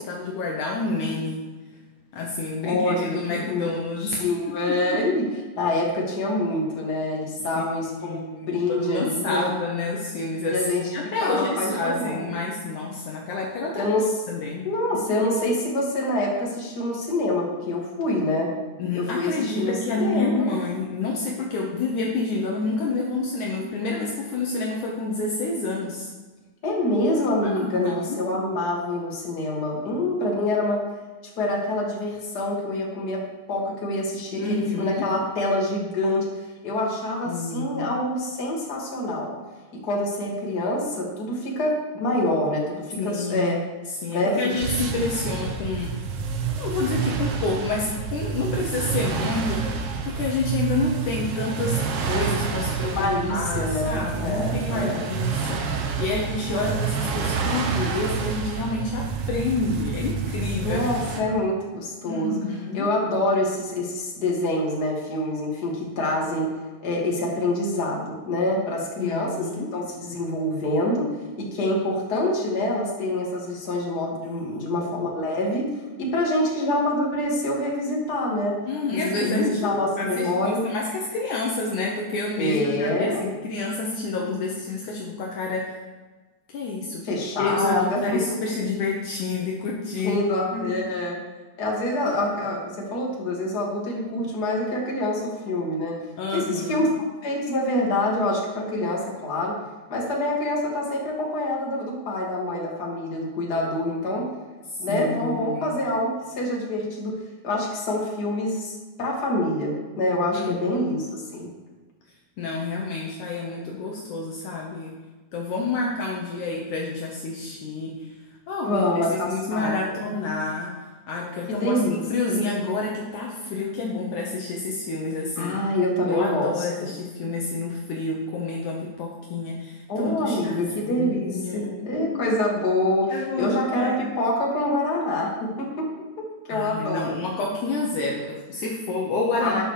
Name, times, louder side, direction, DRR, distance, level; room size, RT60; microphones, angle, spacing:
voice 1, 0.0-1.4 2.1-4.2 4.7-5.0 7.6-13.8 14.3-14.6 18.8-26.1 27.4-28.3 34.4-35.1 37.3-37.9 43.0-43.6 44.0-45.9 46.6-49.7 50.1-51.8 52.1-53.0 53.3-60.8 62.0-62.9 69.0-69.7 74.3-74.8 78.6-79.7 80.0-85.7 86.5-87.0 87.4-90.2 90.5-90.7 96.2-96.9 104.9-105.8 110.3-111.1 112.4-114.9 115.3-117.9 118.5-118.8 119.3-120.7 121.1-125.6 126.1-132.4 133.1-133.9 136.5-139.6, left 3 dB, 65° left, -2 dB, 2.4 m, -28 dB
voice 2, 2.6-3.7 4.0-5.3 5.6-8.2 8.5-9.5 10.5-10.8 11.2-12.4 13.7-14.1 14.6-18.5 18.9-20.5 26.6-30.8 31.4-33.2 33.5-36.2 36.6-39.3 39.8-43.6 44.1-44.4 52.9-55.0 60.6-62.4 62.7-66.5 66.8-71.1 71.4-75.7 76.0-78.6 78.9-80.6 82.4-83.3 87.0-88.2 90.0-91.2 91.6-96.0 96.3-96.9 97.2-99.6 99.9-104.3 104.8-107.2 107.4-111.5 118.6-120.0 121.5-122.4 125.4-126.9 129.9-135.9 136.2-137.2 139.4-139.6, left 1 dB, 30° left, -3 dB, 2.4 m, -26 dB
sound 1, 44.5-61.2, right 5 dB, 70° right, 1.4 m, -28 dB
9.7 x 6.1 x 6.6 m, 1.3 s
omnidirectional pair, 4.0 m